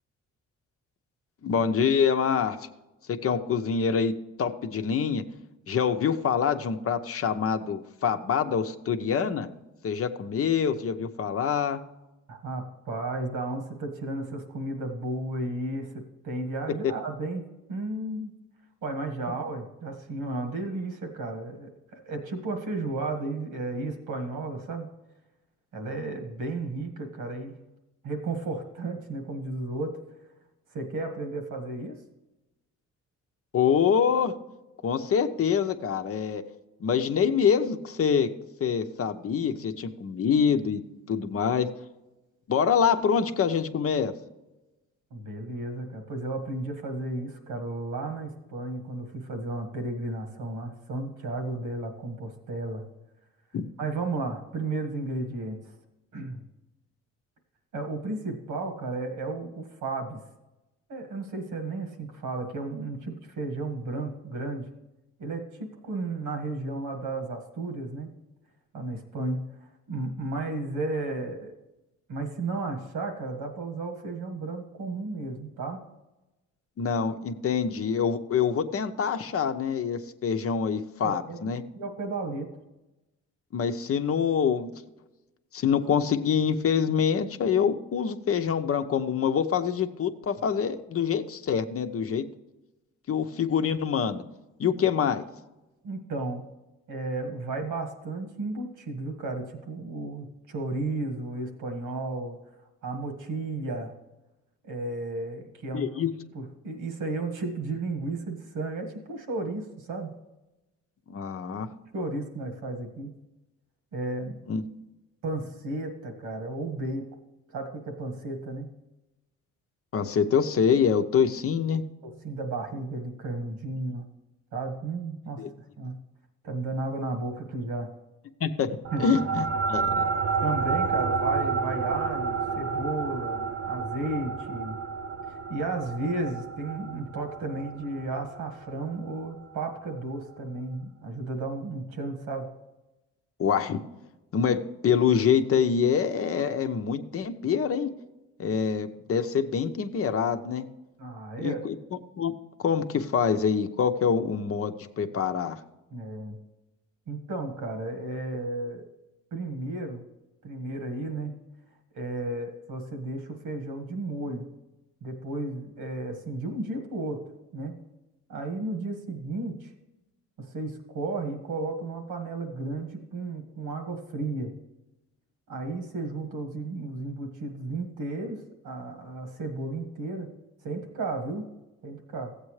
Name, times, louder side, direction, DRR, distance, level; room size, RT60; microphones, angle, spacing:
voice 1, 1.4-2.7 3.1-4.1 4.4-5.2 5.7-9.5 9.8-11.8 33.5-34.3 34.8-36.4 36.8-38.3 38.6-40.8 41.1-41.7 42.5-44.1 53.5-53.6 76.8-81.6 83.5-84.7 85.5-92.2 93.1-94.2 94.6-95.3 105.7-106.1 111.1-111.7 114.5-114.6 119.9-121.8 125.4-125.5 128.4-130.0 143.4-143.8 144.3-147.9 148.4-150.7 151.4-151.8 152.2-152.3 152.6-155.6, left 7 dB, 50° left, 8 dB, 0.8 m, -25 dB
voice 2, 12.3-15.9 16.2-17.4 17.7-18.3 18.8-24.9 25.7-27.6 28.0-30.0 30.7-32.0 45.1-52.8 53.8-55.6 56.1-56.4 57.7-60.2 60.9-64.7 65.2-68.1 68.7-69.5 69.9-71.5 72.1-75.8 81.0-81.4 81.8-82.5 95.8-96.4 96.9-102.4 102.8-103.9 104.6-106.0 106.3-110.1 111.9-113.1 113.9-114.4 115.2-117.1 117.5-118.7 122.0-124.1 124.5-125.4 125.8-126.0 126.4-127.9 128.9-129.0 130.4-134.8 135.3-142.5 151.0-151.6 155.9-156.4 157.1-158.8 159.3-160.0 160.4-161.3 161.9-164.5 165.0-167.2 167.5-167.8 168.3-169.7 170.4-174.5 175.5-180.3 180.6-181.5 181.8-182.3, right 2 dB, 85° right, 5 dB, 1.8 m, -33 dB
sound 1, 128.8-139.6, right 5 dB, 50° right, 0.5 m, -30 dB
14.5 x 8.1 x 3.2 m, 1.0 s
cardioid pair, 90°, 30 cm